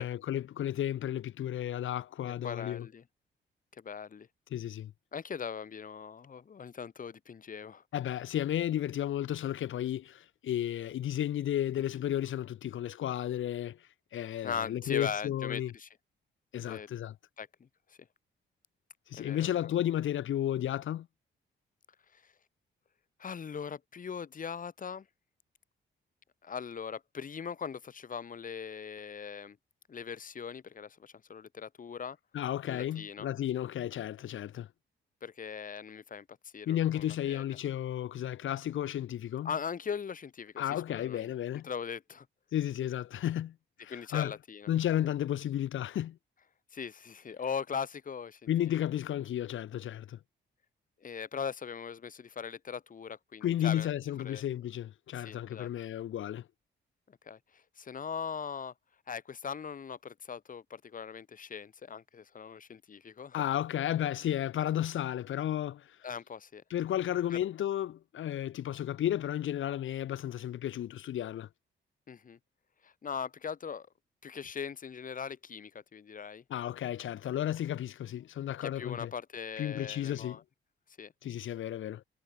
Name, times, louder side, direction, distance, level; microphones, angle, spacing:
voice 1, 0.0-2.9 4.5-4.9 7.9-13.8 14.1-15.7 16.5-17.1 19.1-21.1 32.3-34.7 36.7-39.5 40.6-41.7 42.5-44.3 44.7-46.2 48.5-50.2 53.4-56.4 63.3-65.9 66.7-71.5 76.5-79.1 79.6-80.4 81.2-82.0, left 11 dB, 85° left, 1.7 m, -33 dB
voice 2, 2.2-3.0 3.8-4.3 5.1-7.8 14.4-15.9 16.6-16.9 17.4-18.0 19.2-19.6 22.1-22.3 23.2-25.1 26.4-29.6 29.9-32.2 32.7-33.3 35.2-36.3 36.5-37.4 39.4-42.3 43.9-44.7 46.7-48.5 51.0-53.9 54.2-54.4 55.1-55.7 57.1-58.7 59.1-63.4 66.0-66.6 67.3-67.4 72.1-72.4 72.8-73.9 74.2-76.4 78.6-80.4 81.0-81.1, left 6 dB, 45° left, 3.3 m, -40 dB
wide cardioid pair, 140°, 20 cm